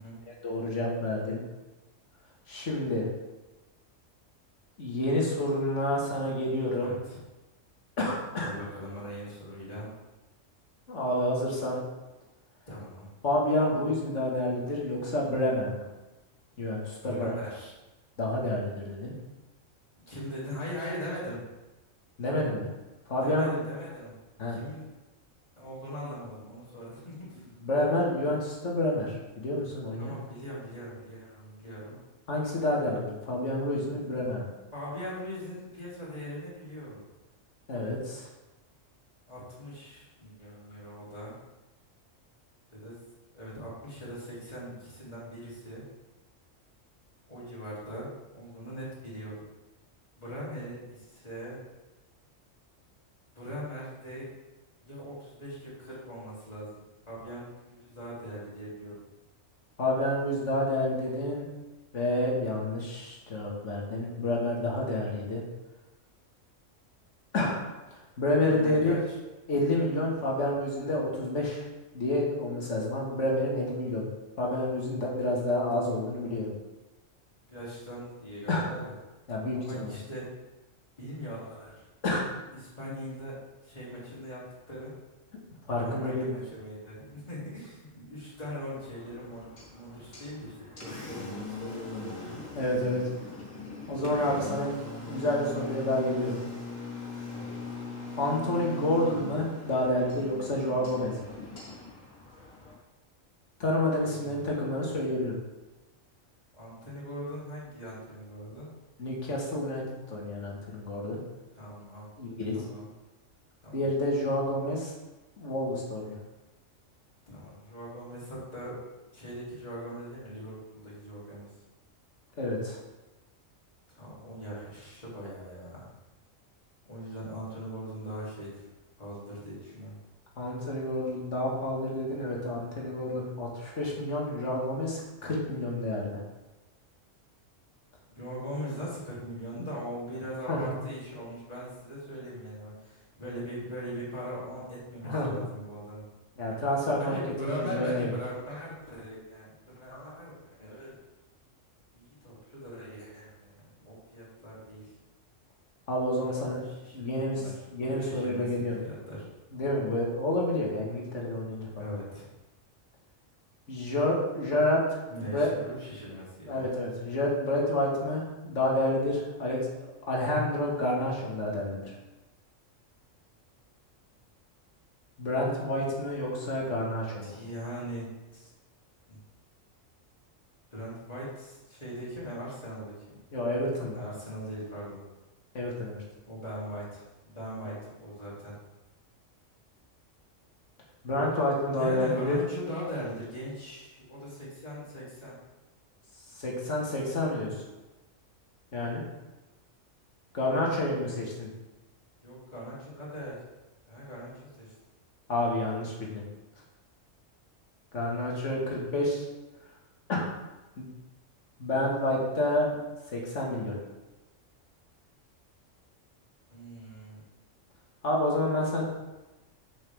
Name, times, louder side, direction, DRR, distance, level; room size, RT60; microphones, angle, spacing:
voice 1, 0.3-1.4 2.5-3.1 4.8-6.9 8.0-8.5 10.9-11.8 13.2-15.9 16.6-17.3 18.2-19.1 22.2-22.7 23.1-23.5 24.4-24.6 27.6-30.1 32.3-34.5 37.7-38.3 59.8-61.4 61.9-65.4 67.3-67.6 68.2-69.0 69.5-71.7 71.9-74.1 74.4-76.5 78.5-78.7 79.3-79.9 82.0-82.3 85.7-86.3 92.6-93.1 93.9-94.7 95.0-96.4 98.2-101.3 103.6-105.3 109.0-109.8 110.1-111.2 112.2-112.6 113.7-114.9 115.4-116.1 122.4-122.8 130.4-136.2 140.5-140.7 145.0-145.3 146.4-148.1 155.9-156.6 156.9-158.7 159.5-161.9 163.7-165.5 166.5-169.6 170.1-171.9 175.2-177.4 183.3-184.0 185.5-186.0 187.6-187.7 191.0-192.4 196.4-197.6 198.7-199.0 200.3-201.5 205.3-206.2 207.9-209.2 210.1-210.3 211.6-212.7 213.1-213.8 218.0-218.9, left 1 dB, 65° left, -2 dB, 2.2 m, -29 dB
voice 2, 6.8-7.2 8.4-9.9 12.7-13.1 17.0-17.7 20.0-21.4 23.2-24.1 24.5-24.8 25.6-27.4 30.0-32.0 34.7-37.0 39.3-41.3 42.7-43.0 43.3-45.8 47.3-49.4 50.2-51.6 53.3-54.3 54.8-56.8 57.1-59.0 68.4-69.0 75.9-76.4 77.5-78.9 79.5-80.3 81.0-82.2 82.6-83.4 83.6-84.4 84.7-84.9 85.8-92.3 97.3-97.6 104.1-104.4 106.5-108.7 111.5-112.1 112.5-112.9 113.6-113.9 117.3-118.8 119.1-121.5 123.9-125.8 126.9-128.6 129.0-129.9 138.1-146.0 146.9-150.3 150.6-151.0 151.9-154.9 156.1-159.2 161.8-162.3 165.1-166.6 177.2-178.5 179.1-179.2 180.7-183.2 183.9-185.0 186.3-188.5 191.8-195.4 202.2-203.4 203.9-204.3 204.6-204.7 216.5-217.2, equal, 30° left, -8 dB, 3.2 m, -40 dB
Engine, 88.7-102.7, left 3 dB, 85° left, 2.5 m, -41 dB
7.9 x 7.1 x 3.5 m, 1.1 s
omnidirectional pair, 1.3 m